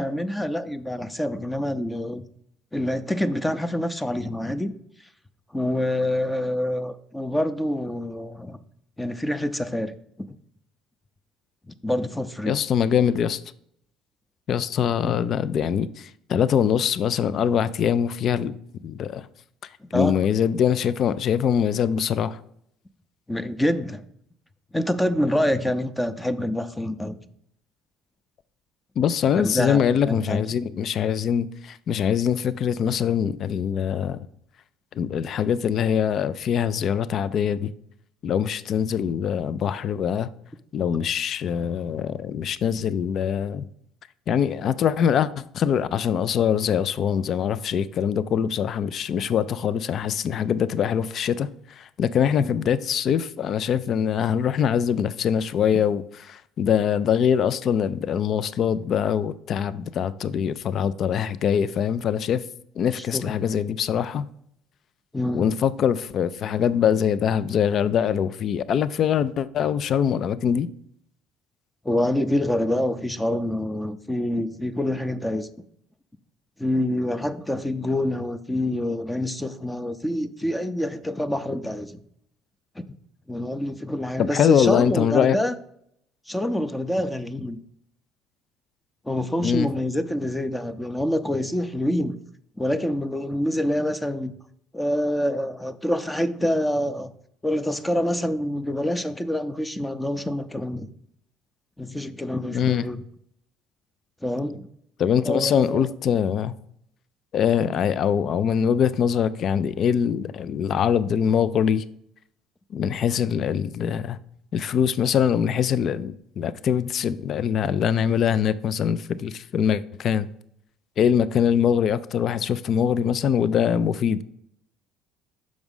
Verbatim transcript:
منها لا يبقى على حسابك، انما ال- التيكت بتاع الحفل نفسه عليهم عادي. و... وبرضو يعني في رحلة سفاري برضو فور يا فري. اسطى ما جامد يا اسطى. يا اسطى ده, ده يعني تلاتة ونص مثلا أربع أيام وفيها ال- ال- اه المميزات دي، أنا شايفها شايفها مميزات بصراحة. جدا. انت طيب من رأيك يعني انت تحب نروح فين طيب؟ بص أنا لسه زي ما غردقة قايل لك، اي مش حاجة. عايزين مش عايزين مش عايزين فكرة مثلا ال- الحاجات اللي هي فيها زيارات عادية دي. لو مش هتنزل بحر بقى، لو مش مش نازل يعني هتروح من الآخر عشان آثار زي أسوان زي ما أعرفش إيه الكلام ده كله. بصراحة مش مش وقت خالص. أنا حاسس إن الحاجات دي تبقى حلوة في الشتاء، لكن إحنا في بداية الصيف أنا شايف إن هنروح نعذب نفسنا شوية. وده ده غير أصلا المواصلات بقى والتعب بتاع الطريق، فرهدة رايح جاي فاهم. فأنا شايف نفكس الشغل. لحاجة زي دي بصراحة، مم. ونفكر في في حاجات بقى زي دهب زي غردقة. لو في قال لك في غردقة وشرم والأماكن دي. وعندي في الغردقة وفي شرم وفي في كل حاجة انت عايزها. في حتى في الجونة وفي العين السخنة وفي في أي حتة فيها بحر انت عايزها. يعني قال لي في كل حاجة، طب بس حلو والله. شرم أنت من رأيك؟ والغردقة شرم والغردقة غاليين. ما مفهومش مم. المميزات اللي زي دهب، يعني هم كويسين حلوين، ولكن الميزة اللي هي مثلا آه تروح في حتة ولا تذكرة مثلا ببلاش أو كده، لا مفيش، ما عندهمش هم الكلام ده. مفيش الكلام ده، مش مم. موجود. فاهم؟ طب أنت مثلا آه قلت آه، أو أو من وجهة نظرك يعني إيه ال- العرض المغري من حيث ال- ال- الفلوس مثلا، ومن حيث الأكتيفيتيز اللي اللي هنعملها هناك مثلا في ال- في المكان. إيه المكان المغري أكتر واحد شفته مغري مثلا وده مفيد؟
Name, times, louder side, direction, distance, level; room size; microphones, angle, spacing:
voice 1, 0.0-2.2 2.7-4.7 5.5-8.6 9.0-9.9 10.2-10.3 11.7-12.6 15.0-15.2 19.9-20.2 23.3-24.0 24.7-27.2 29.4-30.4 52.4-52.5 62.9-63.3 65.1-65.5 71.8-75.5 76.6-82.0 82.8-82.9 83.3-85.5 86.3-87.6 89.1-92.2 92.6-94.3 94.7-97.1 97.4-100.9 101.8-103.0 104.2-104.6 105.2-105.9, left 1 dB, 10° left, 0.6 m, -26 dB
voice 2, 12.5-13.4 14.5-18.5 18.8-19.3 19.9-22.4 29.0-34.2 35.0-37.7 38.2-40.3 40.7-43.7 44.3-51.5 51.8-62.4 62.8-64.3 65.3-70.7 84.2-85.4 89.4-89.7 102.5-102.9 105.0-106.5 107.3-111.8 112.7-114.2 114.5-120.3 121.0-124.2, left 8 dB, 55° left, 0.4 m, -23 dB
6.3 x 4.8 x 5.4 m
supercardioid pair, 85°, 0 cm